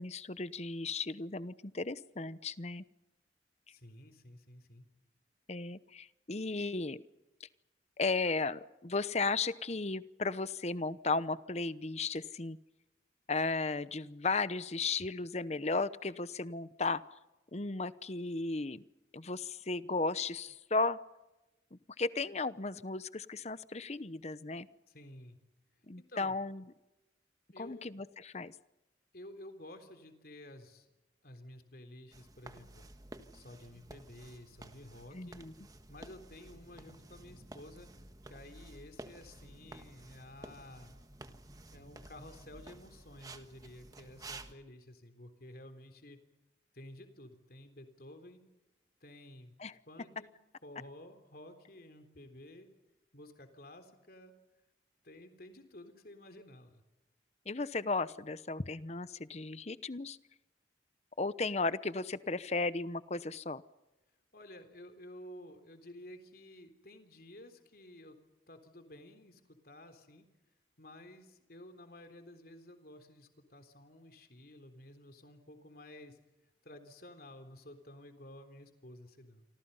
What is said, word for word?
Mistura de estilos é muito interessante, né. Sim, sim, sim, sim. É. E, eh, você acha que pra você montar uma playlist, assim, hã, de vários estilos é melhor do que você montar uma que você goste só porque tem algumas músicas que são as preferidas, né. Sim. Então, Então, como que eu você faz? eu eu gosto de ter as as minhas playlists, por exemplo, só de M P B, só de rock, Uhum. mas eu tenho uma junto com a minha esposa, que aí esse é assim, é a é um carrossel de emoções, eu diria que é essa playlist, assim, porque realmente tem de tudo, tem Beethoven, tem funk, forró, rock, M P B, música clássica, tem tem de tudo que você imaginar lá. E você gosta dessa alternância de ritmos, ou tem hora que você prefere uma coisa só? Olha, eu eu eu diria que tem dias que eu tá tudo bem escutar, assim, mas eu, na maioria das vezes, eu gosto de escutar só um estilo mesmo, eu sou um pouco mais tradicional, não sou tão igual a minha esposa assim não.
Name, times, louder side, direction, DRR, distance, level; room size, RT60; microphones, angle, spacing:
voice 1, 0.0-2.8 5.5-7.0 8.0-12.6 13.3-17.0 17.5-18.8 19.1-21.0 21.7-24.7 25.9-26.6 27.6-28.5 35.1-35.5 49.6-49.7 57.5-60.2 61.2-63.6, left 3 dB, 35° left, 15 dB, 0.9 m, -35 dB
voice 2, 3.7-4.8 24.9-25.4 26.0-26.4 27.5-28.1 29.1-30.9 31.2-32.9 33.3-35.4 35.9-37.9 38.3-40.9 41.7-46.2 46.7-48.4 49.0-49.6 49.9-50.3 50.6-52.7 53.1-54.3 55.0-56.8 64.3-68.2 68.5-70.3 70.8-76.2 76.6-79.5, left 1 dB, 55° left, 7 dB, 3.7 m, -52 dB
sound 1, 32.1-44.5, right 2 dB, 20° right, 1.5 m, -52 dB
28.0 x 25.5 x 5.6 m, 1.0 s
head